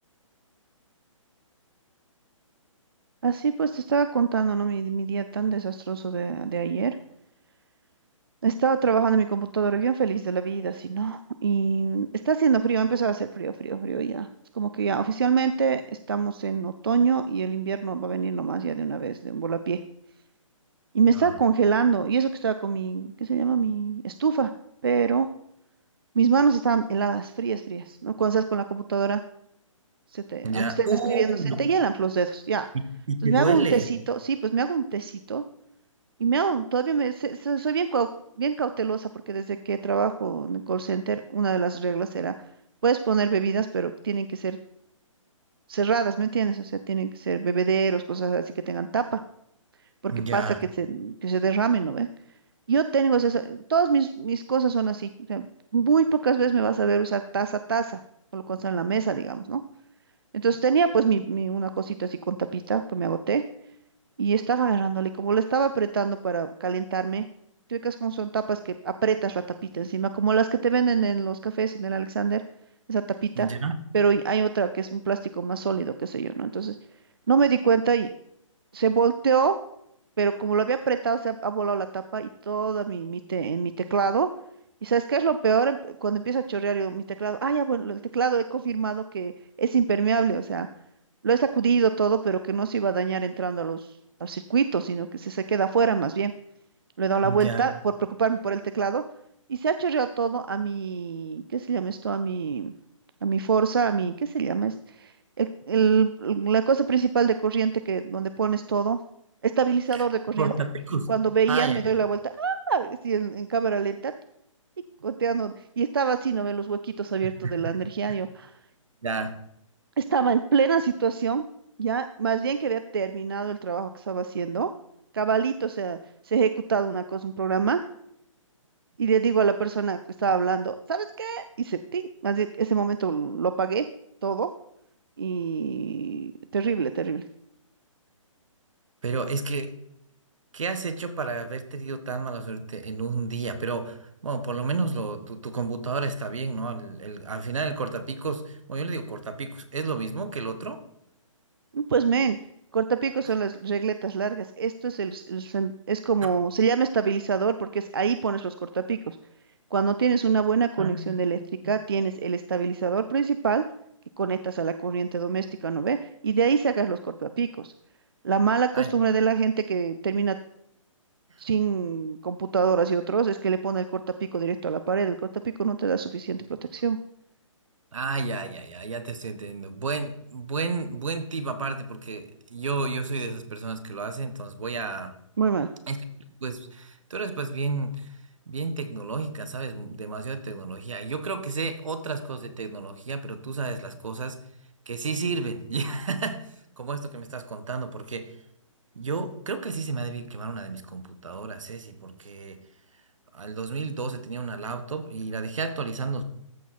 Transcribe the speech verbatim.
Así pues te estaba contando, ¿no? Mi, mi día tan desastroso de, de ayer. Estaba trabajando en mi computadora bien feliz de la vida, así, ¿no? Y está haciendo frío, ha empezado a hacer frío, frío, frío ya. Es como que ya oficialmente estamos en otoño y el invierno va a venir nomás ya de una vez, de un volapié. Y me estaba congelando, y eso que estaba con mi, ¿qué se llama? Mi estufa, pero mis manos estaban heladas, frías, frías, ¿no? Cuando estás con la computadora, se te, aunque Ya. estés escribiendo, se te hielan los dedos, ya. Y, y Entonces te me hago un duele. tecito, sí, pues me hago un tecito y me hago, todavía me, se- se- soy bien, cau- bien cautelosa porque desde que trabajo en el call center, una de las reglas era, puedes poner bebidas, pero tienen que ser cerradas, ¿me entiendes? O sea, tienen que ser bebederos, cosas así que tengan tapa, porque pasa que Ya. se, que se derramen, ¿no ve? Yo tengo esa, todas mis, mis cosas son así, o sea, muy pocas veces me vas a ver usar taza, taza, solo cuando está en la mesa, digamos, ¿no? Entonces tenía pues mi, mi- una cosita así con tapita que me agoté y estaba agarrándole y como le estaba apretando para calentarme, tú ves como son tapas que apretas la tapita encima, como las que te venden en los cafés en el Alexander, esa tapita, Ya. pero hay otra que es un plástico más sólido, qué sé yo, ¿no? Entonces no me di cuenta y se volteó, pero como lo había apretado se ha, ha volado la tapa y toda mi, mi te- en mi teclado. ¿Y sabes qué es lo peor? Cuando empieza a chorrear yo, mi teclado, ah, ya, bueno, el teclado he confirmado que es impermeable, o sea, lo he sacudido todo, pero que no se iba a dañar entrando a los, al circuito, sino que se, se queda afuera más bien. Le he dado la vuelta Ya. por preocuparme por el teclado y se ha chorreado todo a mi, ¿qué se llama esto? A mi, a mi Forza, a mi, ¿qué se llama? Es- el- el- la cosa principal de corriente que donde pones todo, estabilizador de corriente. Cortapicos. Cuando veía, me doy Ay. la vuelta, ¡ah! Así en, en cámara lenta, y goteando, y estaba así, no ve los huequitos abiertos de la energía. Yo Ya. estaba en plena situación, ya más bien que había terminado el trabajo que estaba haciendo, cabalito, o sea, se ha ejecutado una cosa, un programa, y le digo a la persona que estaba hablando, ¿sabes qué? Y se, ¡ting! Más bien, ese momento lo apagué todo, y terrible, terrible. Pero es que, ¿qué has hecho para haber tenido tan mala suerte en un día? Pero, bueno, por lo menos lo, tu, tu computadora está bien, ¿no? El- el- al final el cortapicos, bueno, yo le digo cortapicos, ¿es lo mismo que el otro? Pues men, cortapicos son las regletas largas. Esto es el, el sen- es como, se llama estabilizador porque es ahí pones los cortapicos. Cuando tienes una buena conexión Ah, eléctrica, tienes el estabilizador principal que conectas a la corriente doméstica, ¿no ve? Y de ahí sacas los cortapicos. La mala costumbre de ay, la gente que termina sin computadoras y otros es que le pone el cortapico directo a la pared. El cortapico no te da suficiente protección. ay, ay, ay, ay, ya te estoy entendiendo. Buen, buen, buen tip aparte, porque yo, yo soy de esas personas que lo hacen, entonces voy a... Muy mal. Es que, pues, tú eres pues bien, bien tecnológica, sabes demasiado de tecnología. Yo creo que sé otras cosas de tecnología, pero tú sabes las cosas que sí sirven, como esto que me estás contando, porque yo creo que sí se me ha debido quemar una de mis computadoras, Ceci, porque al dos mil doce tenía una laptop y la dejé actualizando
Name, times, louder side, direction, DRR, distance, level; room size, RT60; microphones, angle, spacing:
voice 1, 3.2-7.0 8.4-14.3 14.5-15.8 16.1-19.8 20.9-24.5 24.8-25.3 26.2-29.2 30.1-32.7 33.2-35.4 36.2-38.1 38.4-42.3 42.8-44.6 45.7-49.2 50.0-52.1 52.7-55.5 55.7-58.0 58.3-59.6 60.3-63.4 64.2-67.3 67.7-72.4 72.9-73.5 73.9-76.8 77.3-78.1 78.7-79.6 80.2-84.3 84.8-89.3 89.6-90.7 91.2-93.9 94.2-96.3 97.0-97.9 98.2-99.0 99.5-102.7 103.2-109.0 109.4-110.5 111.1-114.1 115.0-118.5 120.0-121.4 121.8-124.7 125.1-126.0 126.2-127.8 129.0-133.9 134.2-134.5 135.2-137.2 151.7-152.4 152.7-159.2 159.7-163.6 164.2-167.7 168.2-170.4 171.4-174.0 174.3-176.4 176.7-177.0 185.4-185.7, right 6 dB, 45° right, 10 dB, 0.4 m, -25 dB
voice 2, 30.4-31.6 32.7-33.9 50.1-50.6 73.3-73.8 97.2-97.7 109.9-110.1 110.4-111.1 111.5-111.9 117.2-117.6 119.0-119.4 139.0-139.7 140.5-150.8 160.8-161.4 168.7-168.9 177.9-185.1 185.9-186.0 186.4-188.1 188.5-194.4 194.9-196.5 196.8-198.3 198.9-202.6 203.3-206.2, right 4 dB, 70° right, 9 dB, 1.3 m, -31 dB
14.0 x 4.7 x 4.2 m, 0.76 s
hypercardioid pair, 175°, 17 cm